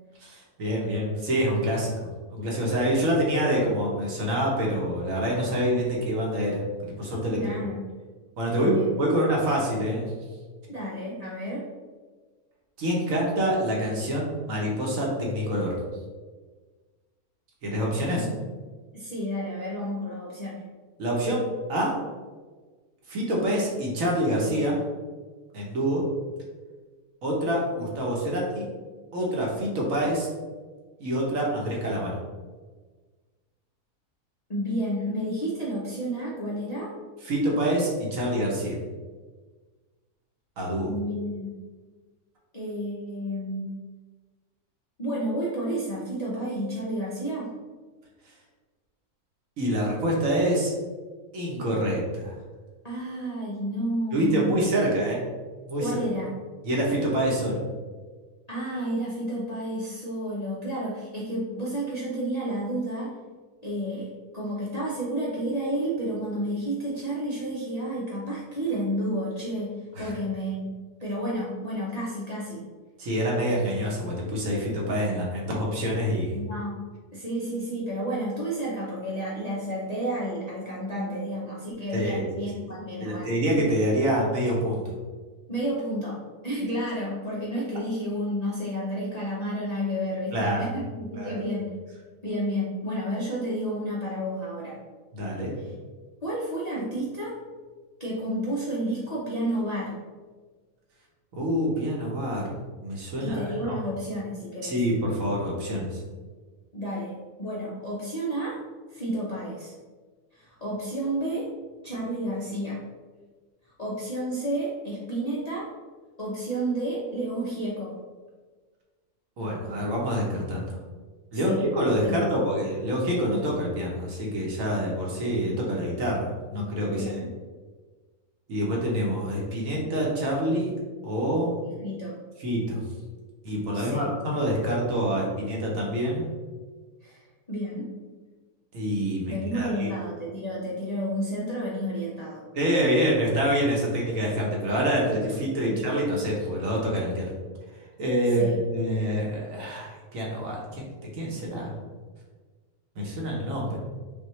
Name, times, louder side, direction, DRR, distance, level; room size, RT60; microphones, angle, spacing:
voice 1, 0.2-7.6 8.4-10.1 12.8-15.8 17.6-18.3 21.0-22.0 23.1-24.8 25.5-26.1 27.2-28.7 29.1-30.3 31.0-32.2 37.2-38.8 40.6-40.9 49.6-50.7 51.3-52.3 54.1-55.2 55.7-56.0 56.6-57.6 70.0-70.1 73.0-76.4 81.9-82.5 83.0-84.9 90.3-90.7 91.2-91.4 95.1-95.5 101.3-102.5 102.8-103.8 104.6-106.0 119.4-120.8 121.3-127.1 128.5-130.7 131.0-131.5 132.4-132.8 133.4-136.3 138.7-139.9 142.5-147.3 147.7-150.9 151.1-151.7 153.0-153.8, equal, 60° right, -3 dB, 1.3 m, -26 dB
voice 2, 7.3-7.8 8.5-8.9 10.7-11.6 18.1-18.3 18.9-20.6 34.5-36.9 40.9-41.5 42.5-43.8 45.0-47.5 52.8-54.9 55.8-56.3 58.5-63.1 63.6-70.7 71.0-72.6 76.3-76.8 77.1-83.3 85.5-91.7 92.2-94.8 96.2-97.4 98.0-100.0 103.2-104.8 106.7-108.6 108.9-109.7 110.3-111.5 111.8-112.8 113.8-115.7 116.2-117.9 121.3-121.6 122.0-122.6 126.9-127.3 131.8-132.2 133.7-134.1 137.0-137.9 139.3-142.4 145.6-145.8 148.4-148.6, equal, 35° left, -7 dB, 0.6 m, -31 dB
5.4 x 2.4 x 3.1 m, 1.4 s
omnidirectional pair, 1.6 m